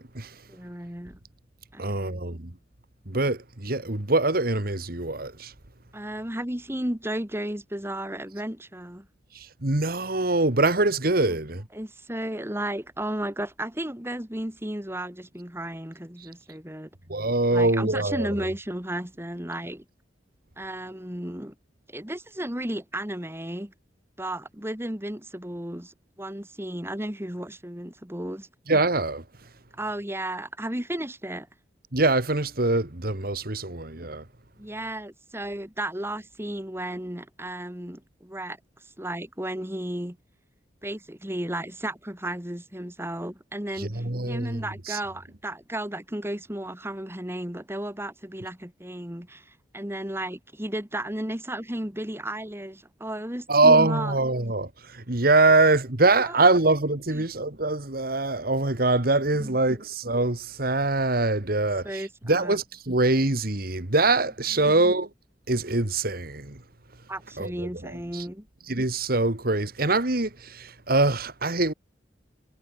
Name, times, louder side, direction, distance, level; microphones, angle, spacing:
voice 1, 0.5-1.2 1.7-2.3 5.9-9.1 11.3-11.4 11.7-16.9 17.5-19.8 20.6-21.5 21.9-23.7 24.2-28.5 29.8-31.5 34.6-38.6 39.0-40.2 40.8-54.1 56.2-56.5 57.1-57.2 59.4-59.8 61.6-62.6 64.5-64.7 67.1-68.5, right 1 dB, 15° right, 2.9 m, -34 dB
voice 2, 1.8-2.4 3.1-5.5 9.4-11.6 17.1-18.3 28.7-29.2 31.9-34.2 43.8-44.6 44.9-45.0 53.5-62.0 62.3-65.1 65.5-66.6 67.4-67.7 68.1-68.2 68.7-71.7, right 2 dB, 55° right, 2.1 m, -23 dB
head